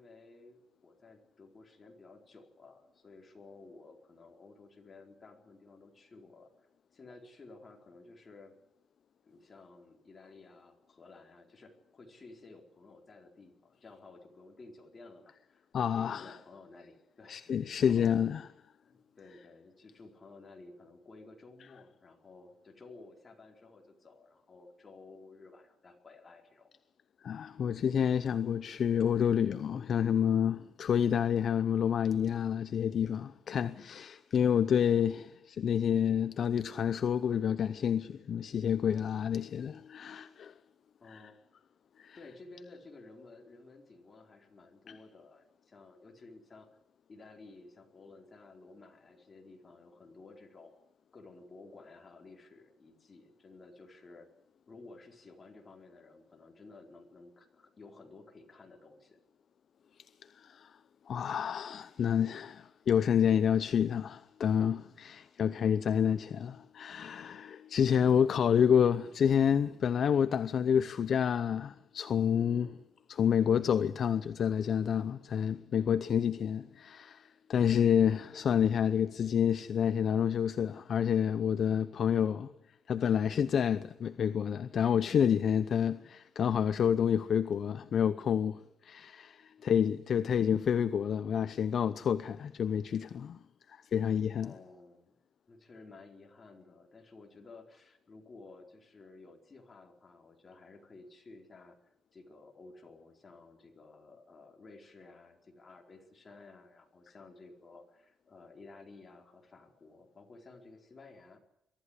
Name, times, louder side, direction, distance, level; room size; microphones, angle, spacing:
voice 1, 0.0-6.5 6.9-8.5 9.2-18.2 18.8-26.7 41.0-41.4 42.1-46.7 47.1-50.7 51.1-54.3 54.7-59.2 89.6-89.7 94.4-95.1 95.5-111.4, left 3 dB, 30° left, 4.4 m, -54 dB
voice 2, 15.7-16.4 17.3-18.4 27.2-40.5 41.1-41.2 42.0-42.2 60.4-60.7 61.1-72.8 73.1-82.5 82.9-93.4 93.7-94.5, left 8 dB, 55° left, 0.7 m, -29 dB
23.0 x 14.0 x 9.9 m
cardioid pair, 135°, 0 cm